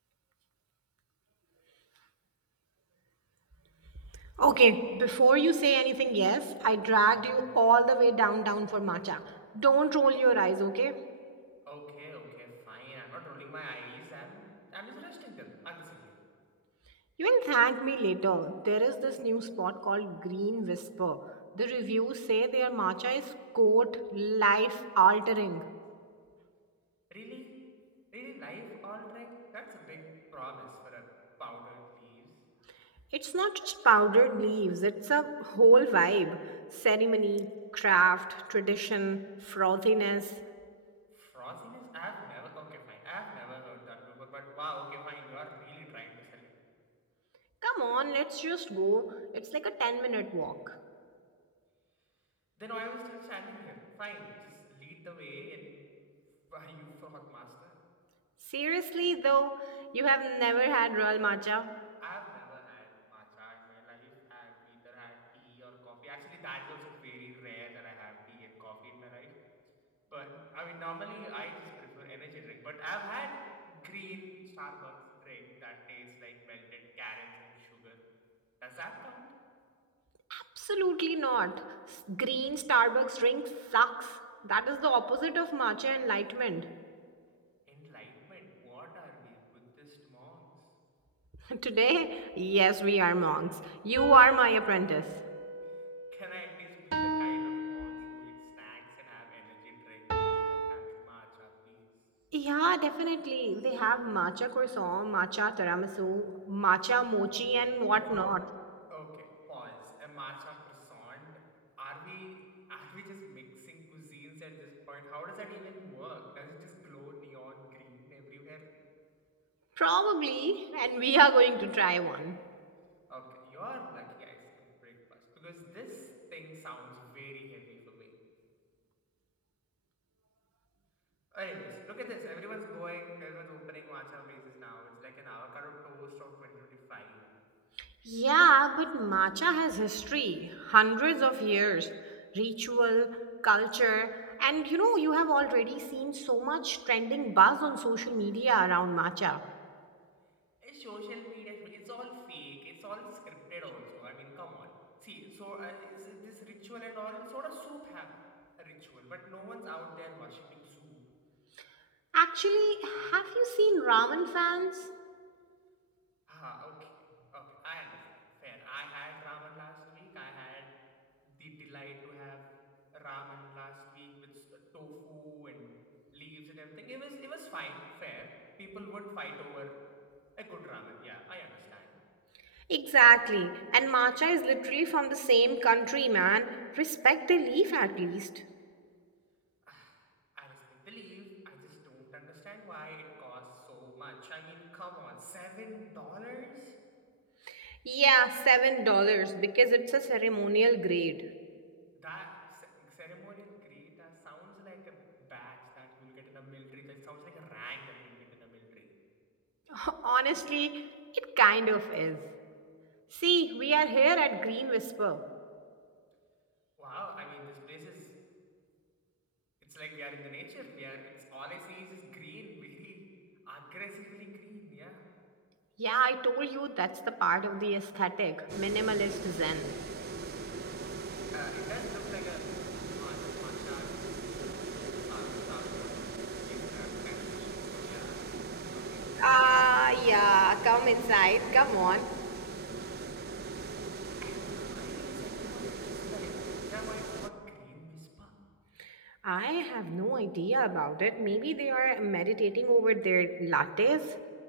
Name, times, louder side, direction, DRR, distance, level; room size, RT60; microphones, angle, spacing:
voice 1, 4.4-9.2 9.5-11.0 17.2-21.2 21.5-25.6 33.1-37.5 37.7-39.2 39.4-40.3 47.6-49.1 49.3-50.7 58.5-59.5 59.9-61.7 80.3-81.5 82.1-84.1 84.4-86.6 91.5-95.0 102.3-108.4 119.8-122.3 138.0-141.9 142.3-143.1 143.4-149.4 162.1-164.7 182.7-188.4 197.5-201.2 209.7-210.8 211.1-212.2 213.1-215.2 225.8-229.7 239.2-242.1 248.8-248.9 249.2-254.1, right 4 dB, 80° right, 10 dB, 1.2 m, -27 dB
voice 2, 11.7-16.1 27.1-27.6 28.1-32.4 41.1-46.5 52.6-55.8 56.5-57.7 62.0-69.4 70.1-78.0 78.6-79.3 87.7-90.7 96.1-101.9 107.9-108.4 108.9-111.5 111.8-118.8 123.1-128.1 131.3-137.3 150.6-158.3 158.6-161.0 166.3-167.0 167.3-168.1 168.4-170.8 171.2-172.5 172.9-175.7 176.1-179.8 180.4-182.0 189.7-190.0 190.3-196.8 201.9-208.9 216.8-218.1 219.7-223.1 223.5-225.1 231.3-234.7 235.1-236.1 236.5-238.4 238.7-239.1 244.2-248.4, right 1 dB, 5° right, -3 dB, 5.4 m, -47 dB
sound 1, 94.0-96.4 96.9-98.5 100.1-100.8, right 3 dB, 60° right, 1.5 m, -34 dB
sound 2, 228.5-247.3, right 4 dB, 45° right, 0.8 m, -39 dB
27.5 x 21.0 x 8.9 m, 2.1 s
head